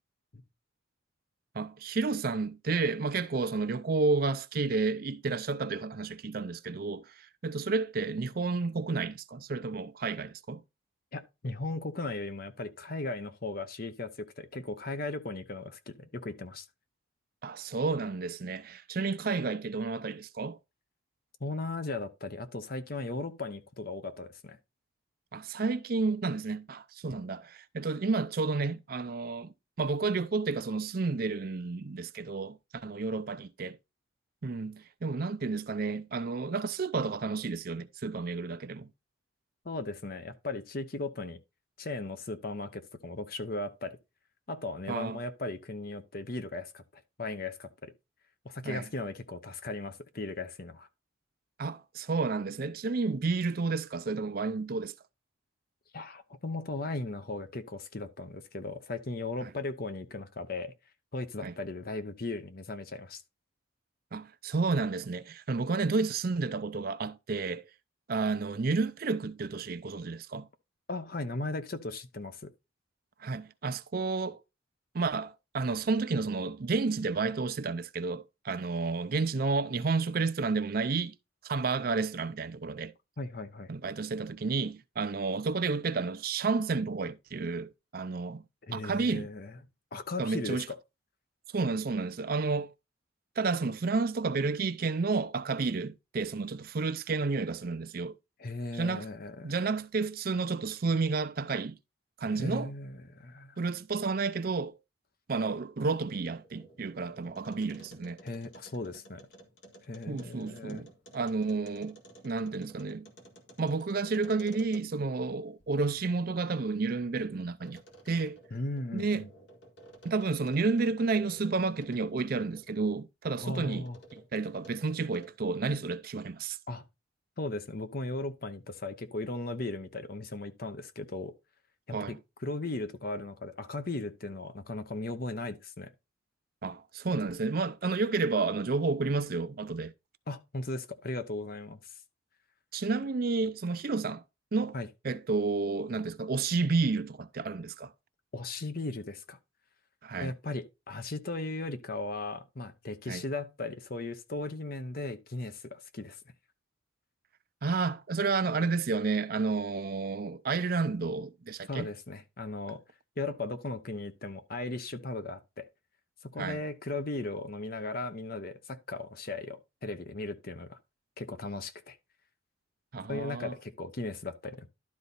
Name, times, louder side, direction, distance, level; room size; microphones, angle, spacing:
voice 1, 1.5-10.6 17.4-20.6 25.3-33.8 34.4-38.9 44.9-45.2 48.6-48.8 51.6-54.9 59.4-59.5 61.4-61.5 64.1-67.6 68.1-70.5 73.2-74.4 74.9-81.1 81.4-82.9 83.7-88.4 88.7-89.3 90.2-90.7 91.5-92.7 93.4-98.1 98.8-99.1 99.4-101.8 102.2-102.7 103.6-104.8 105.3-108.2 110.1-112.0 112.2-113.1 113.6-118.4 118.9-119.3 120.0-123.8 124.1-126.6 131.9-132.2 136.6-139.9 142.7-144.2 144.5-144.8 145.0-147.9 150.0-150.3 153.1-153.2 157.6-161.9 166.4-166.6 172.9-173.5, right 4 dB, 50° right, 0.5 m, -31 dB
voice 2, 11.1-16.7 21.4-24.6 39.6-41.4 41.8-44.0 44.5-46.8 47.2-47.9 48.4-50.9 55.9-60.7 61.1-63.2 70.9-72.5 83.2-83.7 88.7-89.6 89.9-90.8 98.4-99.6 102.3-103.6 108.2-109.2 109.9-110.8 118.5-119.3 123.4-124.0 126.7-126.8 127.4-131.3 132.1-135.9 140.3-141.9 144.7-144.9 148.3-149.4 150.2-156.2 161.7-162.8 163.2-165.7 166.2-170.8 171.2-172.0 173.1-174.7, left 2 dB, 50° left, 0.8 m, -37 dB
sound 1, 106.3-115.1 115.6-122.9 123.4-125.5, right 1 dB, 65° left, 2.0 m, -54 dB
12.0 x 4.1 x 4.0 m
head